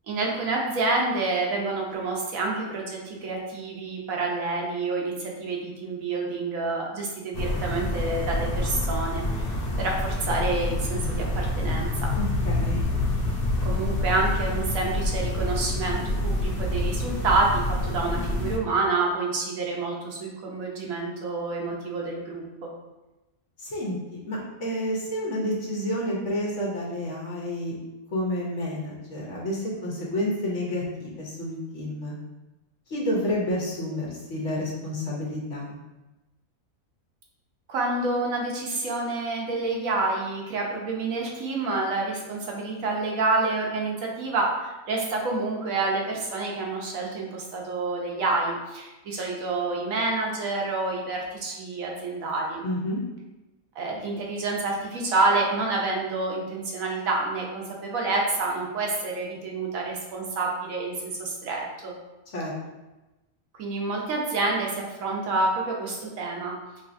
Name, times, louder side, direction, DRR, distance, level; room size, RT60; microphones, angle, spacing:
voice 1, 0.1-9.5 9.8-12.1 13.6-22.7 37.7-52.6 53.7-61.9 63.6-66.6, right 3 dB, 70° right, -1 dB, 1.1 m, -28 dB
sound 1, 7.3-18.6, left 1 dB, 80° left, 1.3 m, -27 dB
voice 2, 12.2-12.8 23.6-27.8 28.1-32.1 32.9-35.8 52.6-53.0 62.3-62.5, left 1 dB, 55° left, -4 dB, 1.1 m, -30 dB
4.8 x 2.9 x 2.5 m, 1.0 s
omnidirectional pair, 1.6 m